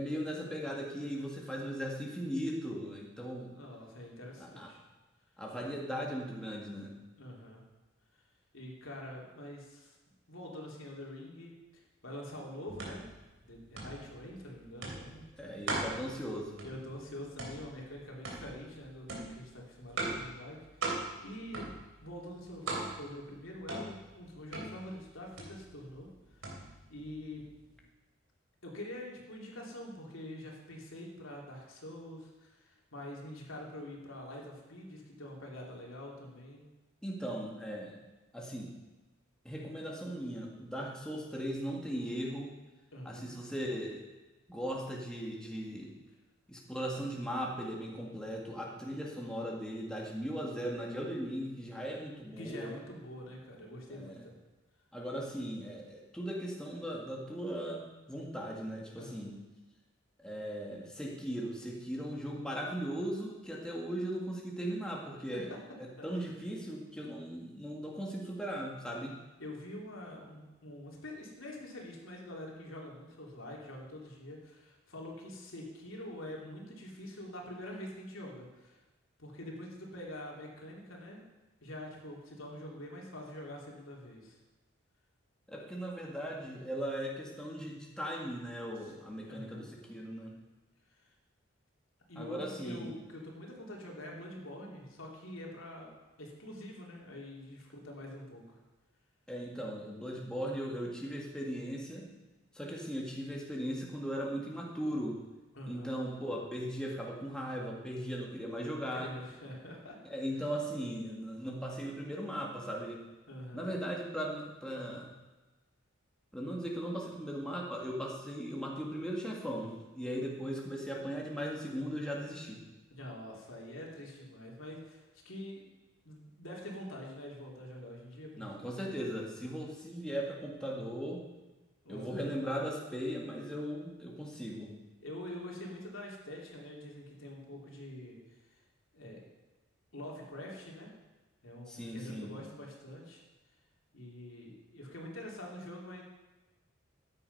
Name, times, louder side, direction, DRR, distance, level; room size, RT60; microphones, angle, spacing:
voice 1, 0.0-3.5 4.4-4.7 5.4-6.9 15.3-16.6 37.0-38.0 38.3-38.7 39.4-42.5 43.1-44.0 44.5-46.0 46.5-52.8 53.9-54.2 54.9-59.4 60.2-65.5 65.8-69.1 85.5-90.4 92.2-92.9 99.3-102.1 102.5-105.2 105.7-109.1 110.0-113.0 113.5-115.1 116.3-122.6 128.4-131.2 131.9-134.7 141.7-142.3, equal, 5° left, -2 dB, 1.9 m, -38 dB
voice 2, 3.5-4.8 7.2-7.6 8.5-9.9 10.3-13.1 13.4-15.2 16.6-21.7 22.0-27.4 28.6-36.6 42.9-43.3 52.4-54.3 59.0-59.1 66.0-66.3 69.4-78.8 79.2-81.2 81.6-84.4 88.8-88.9 89.3-89.7 91.0-91.1 92.1-98.6 105.5-105.9 108.9-109.9 113.3-113.7 122.9-125.6 126.0-128.6 131.8-132.3 135.0-138.2 138.5-138.6 138.9-139.2 139.9-140.9 141.4-143.2 143.9-146.0, left 1 dB, 75° left, -1 dB, 3.1 m, -46 dB
sound 1, 12.7-27.8, right 2 dB, 70° right, 3.2 m, -41 dB
14.0 x 9.9 x 5.5 m, 1.1 s
head